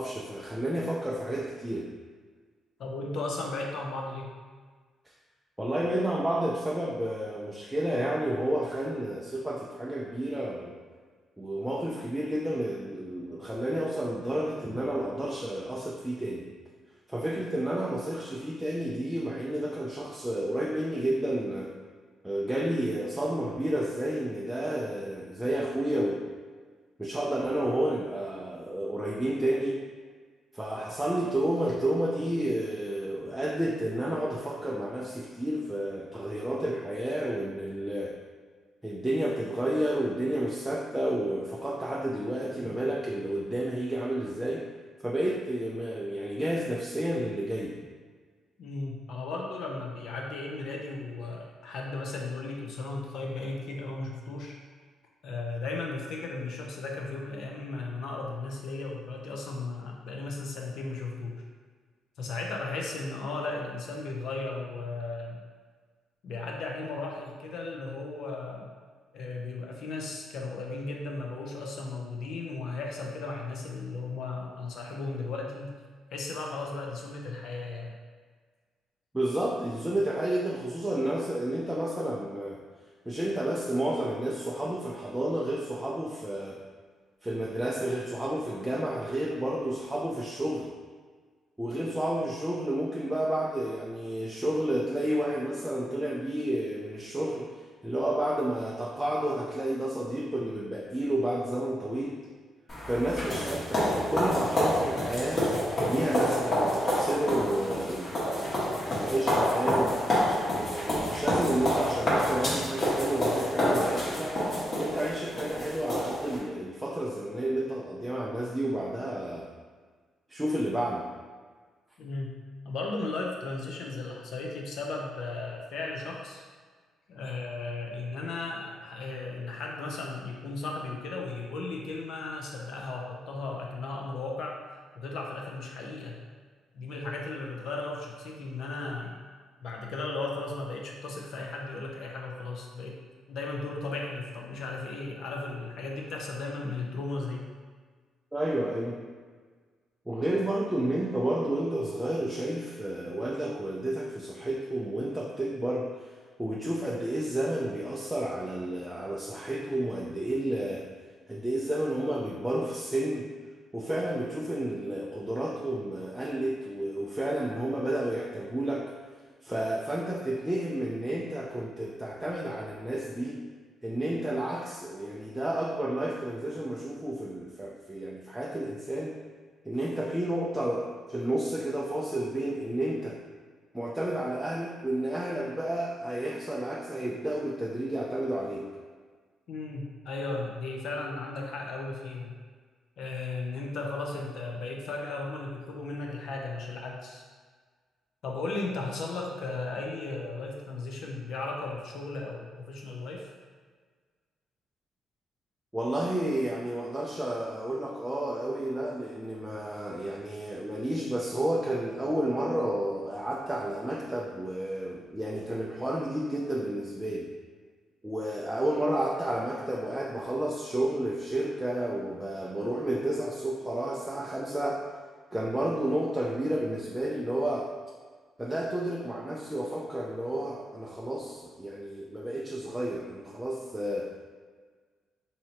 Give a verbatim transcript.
معرفش، فخلّاني أفكّر في حاجات كتير. طب وأنتم أصلًا بعدتوا عن بعض ليه؟ والله بعدنا عن بعض بسبب آه، مشكلة يعني، وهو خان ثقتي في حاجة كبيرة، و وموقف كبير جدًا ل خلّاني أوصل لدرجة إن أنا ما أقدرش أثق فيه تاني. ففكرة إن أنا ما اثقش فيه تاني دي، مع إن ده كان شخص قريب مني جدًا، آآ جالي صدمة كبيرة إزاي إن ده زي أخويا، ومش هاقدر أنا وهو نبقى قريبين تاني. فحصل لي تروما، التروما دي آآ أدِّت إن أنا أقعد أفكّر مع نفسي كتير في تغيُّرات الحياة، وإن ال الدنيا بتتغيّر والدنيا مش ثابتة، وفقدت حد دلوقتي، ما بالك اللي قدّام هييجي عامل إزاي. فبقيت م يعني جاهز نفسيًا للي جاي. إمم، أنا برضه لمّا بيعدّي عيد ميلادي وحد مثلًا يقول لي كل سنة وأنت طيب بقى لي كتير أوي ما شُفتوش، آآ دايمًا بافتكر إن الشخص ده كان في يوم من الأيام من أقرب الناس ليّا، ودلوقتي أصلًا ما بقى لي مثلًا سنتين ما شُفتوش، فساعتها باحس إن آه لأ الإنسان بيتغيّر وبيعدّي عليه مراحل كده اللي هو آآ بيبقى في ناس كانوا قريبين جدًا ما بقوش أصلًا موجودين، وهيحصل كده مع الناس اللي هم أنا صاحبهم دلوقتي، تحس بقى خلاص بقى دي سُنّة الحياة يعني. بالضبط، دي سُنّة الحياة جدًا، خصوصًا الناس إن أنت مثلًا مش أنت بس، معظم الناس صحابه في الحضانة غير صحابه في في المدرسة، غير صحابه في الجامعة، غير برضه صحابه في الشغل. وغير صحابه في الشغل ممكن بقى بعد يعني الشغل تلاقي واحد مثلًا طلع بيه من الشغل، اللي هو بعد ما تقاعدوا هتلاقي ده صديقه اللي متبقي له بعد زمن طويل. فالناس مش ثابتة، يعني كل مرحلة في الحياة ليها ناسها بتحسبهم وتعيشها معاهم. مش لازم إن أنت عشان مثلًا واحد عايش حاجة حلوة وأنت عايش حاجة حلوة على قد ال الفترة الزمنية اللي أنت هتقضيها مع الناس دي، وبعدها شوف اللي بعده. إمم، برضه من الlife transitions اللي حصلت لي بسبب آه، فعل شخص آآ إن أنا آآ إن حد مثلًا يكون صاحبي وكده ويقول لي كلمة أنا أصدّقها وأحطّها أكنّها أمر واقع وتطلع في الآخر مش حقيقة، دي من الحاجات اللي بتغيّر أوي في شخصيتي إن أنا بعد كده اللي هو خلاص ما بقيتش بتثق في أي حد يقول لك أي حاجة وخلاص، بقيت دايمًا تقول له طَب احلف، طَب مش عارف إيه، عارف الحاجات دي بتحصل دايمًا من الtraumas دي. أيوه، أيوه. وغير برضه إن أنت برضه وأنت صغير شايف آه، والدك ووالدتك في صحتهم، وأنت بتكبر وبتشوف قد إيه الزمن بيأثّر على ال على صحتهم، وقد إيه ال قد إيه الزمن وهُم بيكبروا في السِن. وفعلًا بتشوف إن ال قدراتهم قلِّت، و وفعلًا إن هُم بدأوا يحتاجوا لك. ف فأنت بتتنقل من إن أنت كنت بتعتمد على الناس دي، إن أنت العكس. يعني ده أكبر life transition باشوفه في ال ف في يعني في حياة الإنسان، إن أنت في نقطة في النُص كده فاصل بين إن أنت مُعتمد على أهلك، وإن أهلك بقى هيحصل العكس، هيبدأوا بالتدريج يعتمدوا عليك. إمم، أيوه دي فعلًا عندك حق أوي فيها، آآ إن أنت خلاص أنت بقيت فجأة هُم اللي بيطلبوا منّك الحاجة مش العكس. طب قُل لي أنت حصل لك آه، أي life transition ليه علاقة بالشغل أو الprofessional life؟ والله يعني ما أقدرش أقول لك آه أوي لأ، لإن ما يعني ما ليش. بس هو كان أول مرّة قعدت على مكتب، ويعني كان الحوار جديد جدًا بالنسبة لي. وأول مرّة قعدت على مكتب وقاعد باخلّص شغل في شركة، وب باروح من تسعة الصبح أروّح الساعة خمسة. كان برضه نقطة كبيرة بالنسبة لي، اللي هو بدأت أدرك مع نفسي وأفكّر اللي هو أنا خلاص يعني ما بقيتش صغير، أنا خلاص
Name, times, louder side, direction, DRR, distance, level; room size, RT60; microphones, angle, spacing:
voice 1, 0.0-1.9 5.1-5.2 5.6-10.7 11.4-16.5 17.1-21.7 22.2-26.3 27.0-29.8 30.5-38.2 38.8-44.7 45.0-47.8 79.1-82.6 83.1-86.6 87.2-90.7 91.6-97.6 97.8-102.2 102.9-105.5 105.9-114.4 114.8-119.5 120.3-121.1 148.3-149.0 150.1-156.1 156.4-160.9 161.3-163.3 163.7-168.9 169.4-173.4 173.8-179.2 179.7-183.2 183.7-188.7 205.7-217.3 218.0-224.8 225.3-227.7 228.4-234.1, right 1 dB, 10° right, -3 dB, 0.4 m, -31 dB
voice 2, 2.8-4.3 48.6-54.6 55.2-61.4 62.2-65.4 66.2-68.7 69.1-75.7 76.1-77.9 122.0-122.4 122.6-126.4 127.1-134.6 134.9-136.2 136.7-139.1 139.6-143.0 143.3-147.5 189.5-192.3 193.0-197.2 198.2-203.2, left 3 dB, 70° left, 0 dB, 0.6 m, -36 dB
sound 1, 102.7-116.4, equal, 40° left, 1.3 m, -28 dB
2.7 x 2.7 x 4.3 m, 1.5 s
cardioid pair, 90°, 0 cm